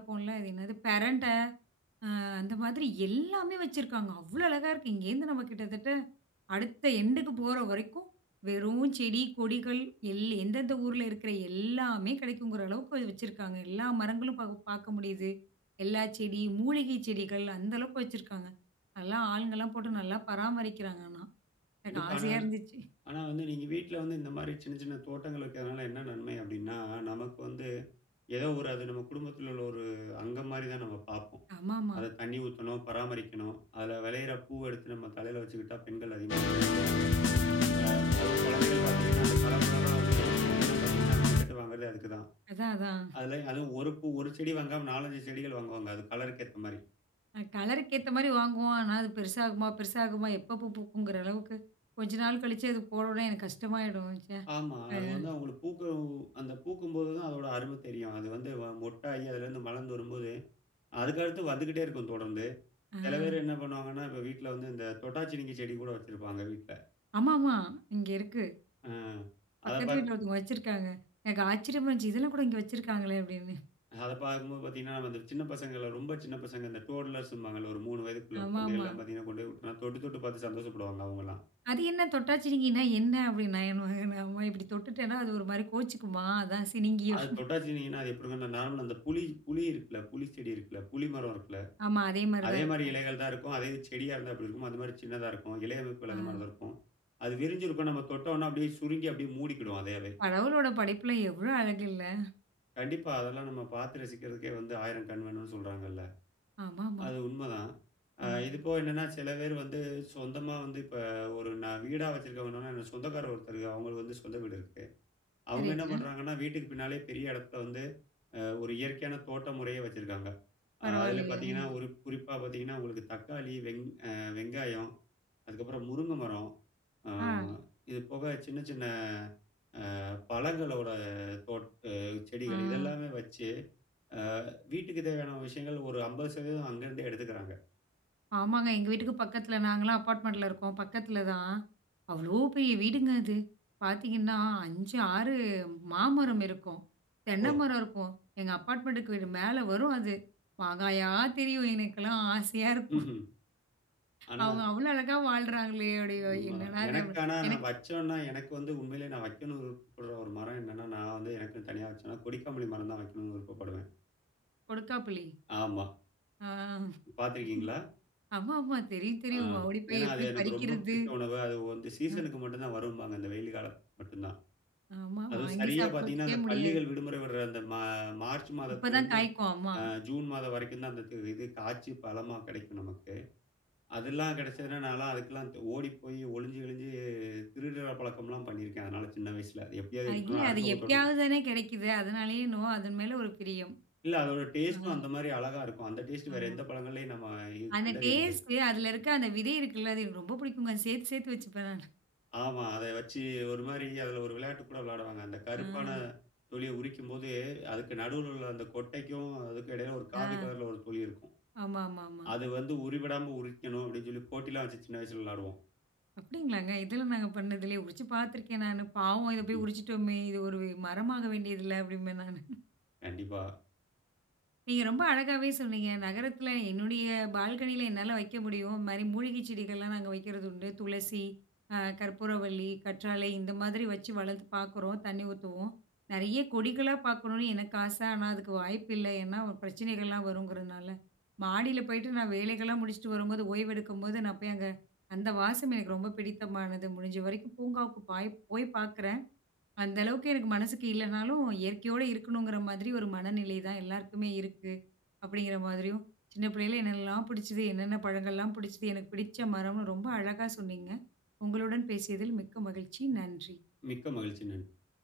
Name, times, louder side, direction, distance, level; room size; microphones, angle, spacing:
voice 1, 0.0-1.5 2.0-6.0 6.5-8.1 8.4-15.4 15.8-18.5 19.0-21.3 21.8-22.8 31.5-32.1 42.5-43.1 47.3-51.6 52.0-54.4 54.9-55.3 62.9-63.4 67.1-68.5 69.8-71.0 71.2-73.6 78.3-79.0 81.7-87.2 91.8-93.0 96.1-96.4 100.2-102.3 106.6-107.1 108.2-108.6 115.5-116.1 120.8-121.7 127.2-127.6 132.5-133.0 138.3-141.6 142.1-143.4 143.8-146.8 147.3-150.2 150.6-152.9 154.4-157.1 157.4-157.6 164.7-165.3 166.4-167.0 167.6-167.7 168.3-171.1 172.1-172.3 174.9-176.8 178.8-179.9 190.1-193.8 194.7-195.0 196.3-196.6 197.7-201.9 205.6-206.1 210.1-210.5 211.6-212.3 216.3-222.4 224.7-231.3 231.7-235.7 236.1-241.0 241.4-244.8 245.1-249.2 249.8-254.8 255.2-256.0 256.3-261.0 261.4-263.6, right 3 dB, 65° right, 1.1 m, -33 dB
voice 2, 21.9-22.4 23.1-27.8 28.3-31.2 31.9-37.1 37.7-42.2 43.1-46.8 54.5-60.4 60.9-62.6 63.0-66.8 68.8-69.3 69.6-70.1 73.9-81.4 87.1-91.7 92.4-96.7 97.2-100.1 102.8-106.1 107.0-107.7 108.2-114.9 115.5-117.9 118.3-120.3 120.8-124.9 125.5-126.5 127.0-127.6 127.9-129.3 129.7-133.6 134.1-137.6 147.4-147.6 152.9-153.2 154.3-154.6 156.2-163.8 165.5-165.9 167.2-167.9 169.3-170.8 171.0-173.7 174.0-174.3 175.3-179.2 179.7-183.2 183.9-191.0 194.0-198.3 202.3-206.1 206.5-211.1 212.2-215.5 219.5-219.6 223.0-223.5 263.8-264.6, left 2 dB, 35° left, 2.8 m, -38 dB
sound 1, 36.3-41.4, left 3 dB, 65° left, 0.9 m, -28 dB
10.5 x 5.6 x 3.9 m
head